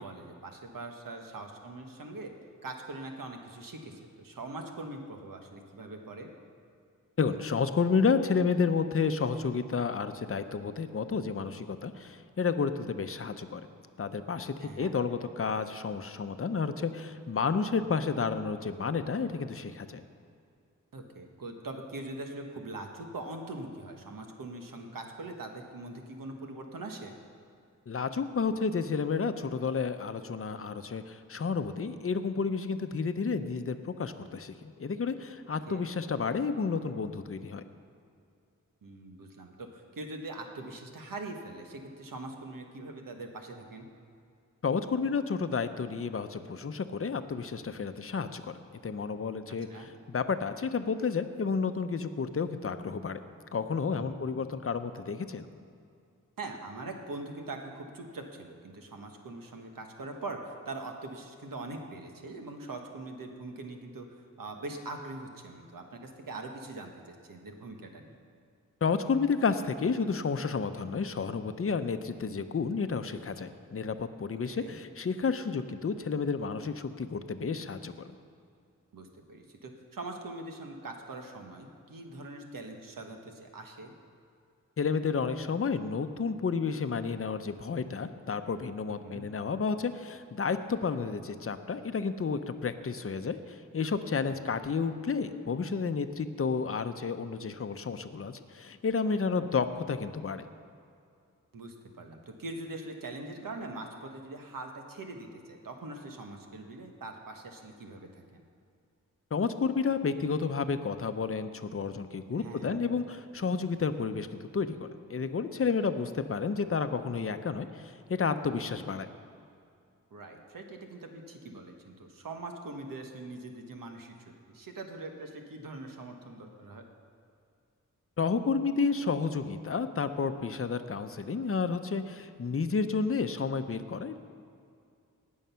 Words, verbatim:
বলে যে পাশের বাসার সহকর্মীর সঙ্গে কাজ করে নাকি অনেক কিছু শিখেছে। তো সমাজকর্মীর প্রভাব আসলে কিভাবে পড়ে? দেখুন, সহকর্মীরা ছেলেমেয়েদের মধ্যে সহযোগিতা আর হচ্ছে দায়িত্ববোধের মতো যে মানসিকতা, এটা গড়ে তুলতে বেশ সাহায্য করে। তাদের পাশে থেকে হ্যাঁ, দলগত কাজ, সমস্যা সমাধান আর হচ্ছে মানুষের পাশে দাঁড়ানোর যে মানেটা, এটা কিন্তু শেখা যায়। ওকে। তবে কেউ যদি আসলে খুব লাজুক বা অন্তর্মুখী হয়, সমাজকর্মীর সঙ্গে কাজ করলে তাদের মধ্যে কি কোনো পরিবর্তন আসে? লাজুক বা হচ্ছে যে ছেলেমেয়েরা ছোট দলে আলোচনা আর হচ্ছে সহানুভূতি এরকম পরিবেশে কিন্তু ধীরে ধীরে নিজেদের প্রকাশ করতে শেখে। এতে করে ওকে। আত্মবিশ্বাসটা বাড়ে এবং নতুন বন্ধু তৈরি হয়। হুম, বুঝলাম। তো কেউ যদি আত্মবিশ্বাসটা হারিয়ে ফেলে, সেক্ষেত্রে সমাজকর্মীরা কিভাবে তাদের পাশে থাকেন? সমাজকর্মীরা ছোট দায়িত্ব নিয়ে বা হচ্ছে প্রশংসা করে আত্মবিশ্বাসটা ফেরাতে সাহায্য করে। এতে মনোবলের যে আচ্ছা। ব্যাপারটা আছে এটা বদলে যায় এবং নতুন কিছু করতেও কিন্তু আগ্রহ বাড়ে। কখনো এমন পরিবর্তন কারো মধ্যে দেখেছেন? হ্যাঁ, আমার এক বন্ধু কিন্তু আগে খুব চুপচাপ ছিল। কিন্তু সমাজকর্মীর সঙ্গে কাজ করার পর তার আত্মবিশ্বাস কিন্তু অনেক বেড়েছে এবং সহকর্মীদের ভূমিকা নিয়ে কিন্তু আ বেশ আগ্রহী হচ্ছে আমি। তো আপনার কাছ থেকে আরো কিছু জানতে চাচ্ছি এদের ভূমিকাটা নিয়ে। সমাজকর্মীদের কাছ থেকে শুধু সমস্যা সমাধান নয়, সহানুভূতি আর নেতৃত্বের যে গুণ এটাও শেখা যায়। নিরাপদ পরিবেশে শেখার সুযোগ কিন্তু ছেলেমেয়েদের মানসিক শক্তি করতে বেশ সাহায্য করে। বুঝতে পেরেছি। তো সমাজকর্মীদের সঙ্গে কাজ করার সময় কি ধরনের চ্যালেঞ্জ সাধারণত যে আসে? ছেলেমেয়েদের অনেক সময় নতুন পরিবেশে মানিয়ে নেওয়ার যে ভয়টা, তারপর ভিন্ন মত মেনে নেওয়া বা হচ্ছে দায়িত্ব পালনের যে চাপটা, এটা কিন্তু একটা প্র্যাকটিস হয়ে যায়। এইসব চ্যালেঞ্জ কাটিয়ে উঠলে ভবিষ্যতে নেতৃত্ব আর হচ্ছে অন্য যে সকল সমস্যাগুলো আছে, এটা মেটানোর দক্ষতা কিন্তু বাড়ে। বুঝতে পারলাম। তো কেউ যদি আসলে চ্যালেঞ্জের কারণে মাঝপথে যদি হালটা ছেড়ে দিতে চায়, তখন আসলে সমাজকর্মীরা তার পাশে আসলে কিভাবে থাকেন? সমাজকর্মীরা ব্যক্তিগতভাবে কথা বলেন, ছোট অর্জনকে গুরুত্ব হ্যাঁ। দেন এবং সহযোগিতার পরিবেশ কিন্তু তৈরি করেন। এতে করে ছেলেমেয়েরা বুঝতে পারেন যে তারা কখনোই একা নয়। এটা আত্মবিশ্বাস বাড়ায়। Right, right. এটা কিন্তু আপনি ঠিকই বলেছেন। তো সমাজকর্মীদের আসলে নিজেদের যে মানসিক শক্তি, সেটা ধরে রাখতে আসলে কি ধরনের সমর্থন দরকার হয়? সহকর্মীদের সহযোগিতা, তারপর পেশাদার কাউন্সেলিং আর হচ্ছে নিজের জন্য সময় বের করা,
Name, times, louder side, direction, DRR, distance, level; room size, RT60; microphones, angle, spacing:
voice 1, 0.0-2.3 2.6-6.3 14.6-14.9 20.9-27.2 35.7-35.8 38.8-43.9 49.5-49.9 53.9-54.3 56.4-64.1 64.4-68.2 74.5-74.8 78.9-83.9 88.9-89.2 94.3-94.4 101.5-108.4 112.4-112.8 120.1-124.1 124.5-126.8, right 2 dB, 85° right, 3 dB, 1.3 m, -42 dB
voice 2, 7.2-13.7 14.0-20.0 27.9-37.6 44.6-48.5 48.8-53.2 53.5-55.5 68.8-77.9 84.8-100.4 109.3-119.1 128.2-134.2, left 5 dB, 45° left, 9 dB, 0.7 m, -31 dB
18.5 x 6.4 x 5.7 m, 2.4 s
wide cardioid pair, 70°, 33 cm